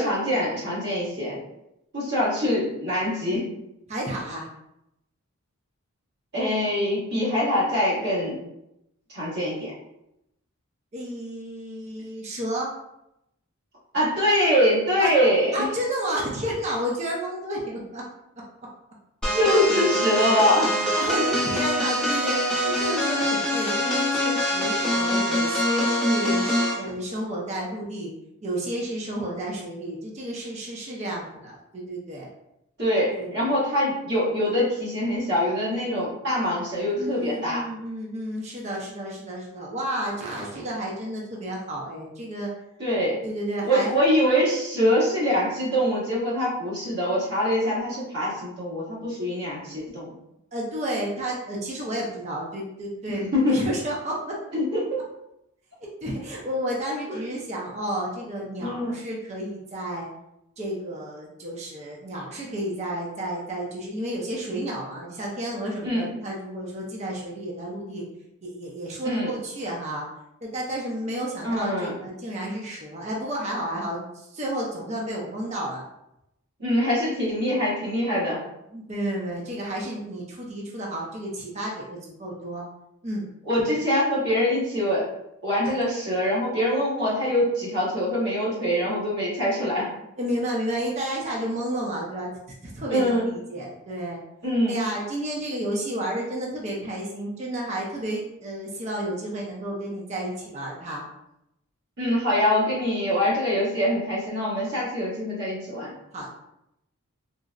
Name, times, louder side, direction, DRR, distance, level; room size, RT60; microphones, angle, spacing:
voice 1, 0.0-1.4 1.9-3.5 6.3-8.4 9.1-9.7 13.9-15.6 19.3-20.7 21.1-21.2 32.8-37.7 42.8-43.2 43.6-50.1 53.2-53.6 54.5-55.0 57.1-57.2 58.6-58.9 65.8-66.1 69.0-69.3 71.4-71.9 76.6-78.4 83.4-85.1 85.4-89.9 92.9-93.3 94.4-94.8 102.0-105.9, equal, 50° right, -7 dB, 1.2 m, -24 dB
voice 2, 3.9-4.4 10.9-12.7 15.0-15.1 15.5-18.0 20.8-28.1 28.4-32.3 33.1-33.4 37.0-42.5 43.2-43.9 44.7-44.9 50.5-54.4 55.8-60.1 60.6-68.0 68.4-70.1 70.4-75.8 78.7-82.6 83.0-83.3 85.6-85.7 90.2-92.3 92.6-94.2 94.7-101.0 106.1-106.3, right 1 dB, 30° right, -3 dB, 0.5 m, -31 dB
sound 1, 19.2-26.8, equal, 5° left, 0.7 m, -24 dB
3.7 x 2.0 x 2.4 m, 0.83 s
head